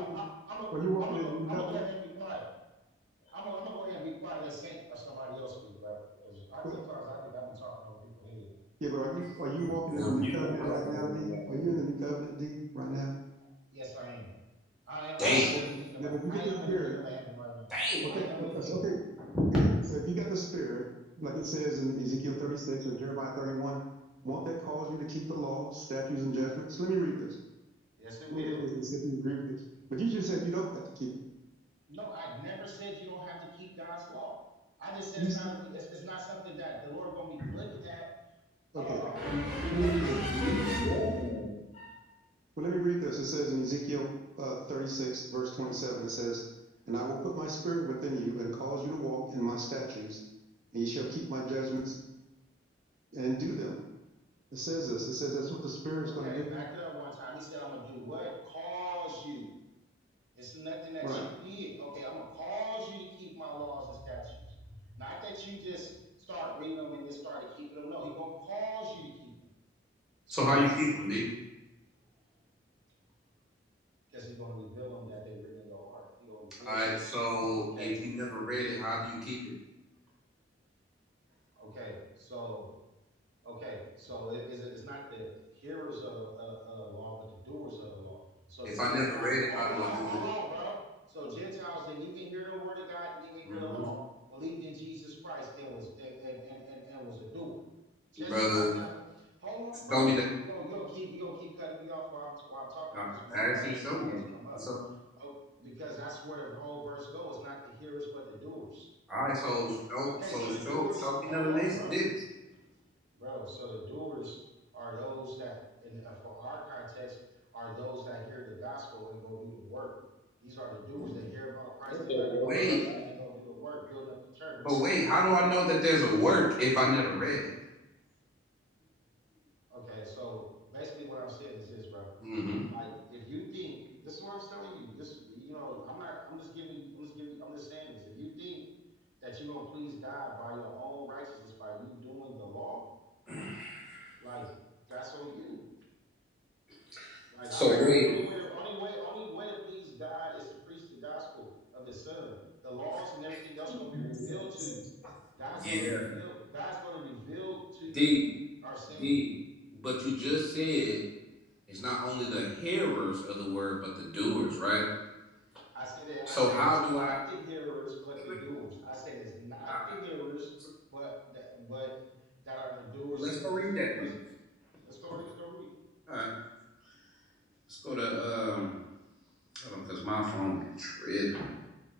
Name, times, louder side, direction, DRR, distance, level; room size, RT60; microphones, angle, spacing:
voice 1, 0.0-0.7 1.0-2.4 3.3-6.0 6.2-8.5 9.2-9.3 13.7-14.3 14.9-17.7 18.1-18.8 28.0-28.6 31.9-34.4 34.8-38.0 38.7-39.2 39.6-40.2 56.0-59.5 60.4-65.9 66.2-69.3 70.3-70.7 74.1-76.9 77.6-78.0 81.6-82.0 82.3-82.7 83.4-88.2 88.5-90.7 91.1-94.0 94.3-97.6 98.1-98.9 99.4-100.1 100.4-104.6 105.2-105.3 105.6-108.9 109.3-109.7 110.0-111.9 113.1-114.4 114.7-117.2 117.5-119.9 120.4-124.6 129.7-132.1 132.7-138.6 139.2-142.8 144.2-144.5 144.9-145.6 147.3-152.3 152.6-154.8 155.3-158.3 158.6-159.2 165.7-170.5 170.9-174.1 174.8-175.7, right 1 dB, 75° right, -3 dB, 0.7 m, -42 dB
voice 2, 0.7-1.8 6.6-6.7 8.8-13.1 15.5-15.6 16.0-17.0 18.0-19.0 19.5-20.8 21.2-23.8 24.2-27.3 28.3-29.6 29.9-31.1 35.2-35.4 38.7-39.0 39.7-40.2 42.6-44.1 44.4-46.4 46.9-50.2 50.7-51.9 53.1-53.7 54.5-56.5 61.0-61.2 77.0-77.1, right 2 dB, 40° right, -2 dB, 0.4 m, -34 dB
voice 3, 10.2-11.8 40.2-42.0 121.9-123.0 153.7-154.7, left 1 dB, 40° left, -1 dB, 0.5 m, -36 dB
voice 4, 15.2-15.5 17.7-18.0 39.2-40.9 70.3-71.2 76.7-79.5 88.8-90.2 93.5-93.8 98.2-98.7 99.9-100.2 102.9-103.0 103.3-104.2 104.6-104.8 109.1-112.1 121.0-121.1 122.4-122.7 124.6-127.5 132.2-132.6 143.3-144.1 147.0-147.2 147.5-148.2 155.6-156.0 157.9-158.2 159.0-159.3 159.7-161.0 161.7-164.8 166.3-167.2 168.3-168.4 169.7-169.8 173.1-174.1 176.1-176.3 177.8-178.7 179.6-181.5, left 1 dB, 5° right, -8 dB, 0.8 m, -30 dB
2.9 x 2.0 x 3.5 m, 0.99 s
head